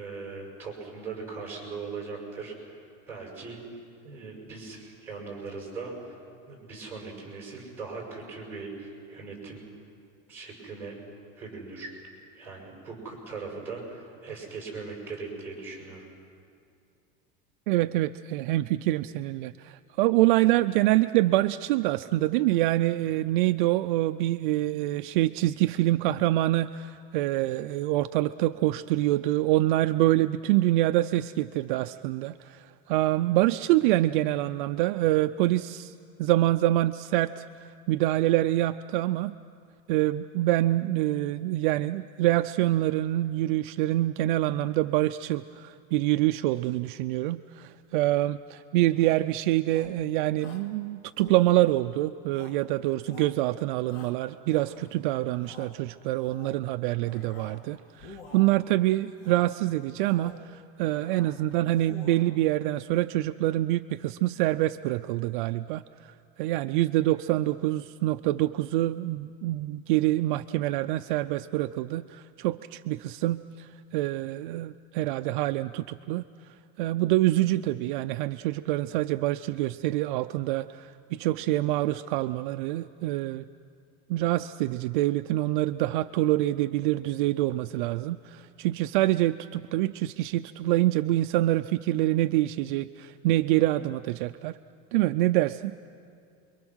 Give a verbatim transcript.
toplumda bir karşılığı olacaktır. Belki e, biz yanılırız da bir sonraki nesil daha kötü bir yönetim şekline bürünür. Yani bu tarafı da es geçmemek gerek diye düşünüyorum. Evet, evet, e, hemfikirim seninle. O- Olaylar genellikle barışçıl da aslında, değil mi? Yani e, neydi o, O bir e, şey çizgi film kahramanı e, ortalıkta koşturuyordu. Onlar böyle bütün dünyada ses getirdi aslında. Aa, Barışçıldı yani genel anlamda. E, Polis zaman zaman sert müdahaleler yaptı ama e, ben e, yani reaksiyonların, yürüyüşlerin genel anlamda barışçıl bir yürüyüş olduğunu düşünüyorum. Ee, Bir diğer bir şey de e, yani tutuklamalar oldu. Ee, ya da doğrusu gözaltına alınmalar, biraz kötü davranmışlar çocuklara, onların haberleri de vardı. Bunlar tabii rahatsız edici ama e, en azından hani belli bir yerden sonra çocukların büyük bir kısmı serbest bırakıldı galiba. E, Yani yüzde doksan dokuz nokta dokuzu geri mahkemelerden serbest bırakıldı. Çok küçük bir kısım e, herhalde halen tutuklu. E, Bu da üzücü tabii. Yani hani çocukların sadece barışçıl gösteri altında birçok şeye maruz kalmaları e, rahatsız edici. Devletin onları daha tolere edebilir düzeyde olması lazım. Çünkü sadece tutup da üç yüz kişiyi tutuklayınca bu insanların fikirleri ne değişecek, ne geri adım atacaklar. Değil mi? Ne dersin?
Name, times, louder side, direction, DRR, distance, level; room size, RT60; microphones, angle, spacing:
voice 1, 0.0-2.8 3.1-3.6 4.0-6.2 6.5-9.7 10.3-11.0 11.4-11.9 12.3-16.0, right 4 dB, 5° right, -2 dB, 6.6 m, -39 dB
voice 2, 17.7-35.9 36.2-39.3 39.9-76.2 76.8-83.4 84.1-94.6 94.9-95.7, right 16 dB, 60° right, 10 dB, 0.5 m, -26 dB
Shout, 48.9-49.3 49.7-50.0 50.4-50.7 51.2-51.8 52.3-52.7 53.0-53.4 53.8-54.9 55.3-55.7 56.2-56.6 57.0-57.6 57.9-58.7 59.2-59.5 60.0-60.5 60.8-61.3 61.7-62.4, left 3 dB, 50° left, 2.4 m, -48 dB
28.5 x 23.5 x 6.3 m, 2.5 s
supercardioid pair, 170°, 29 cm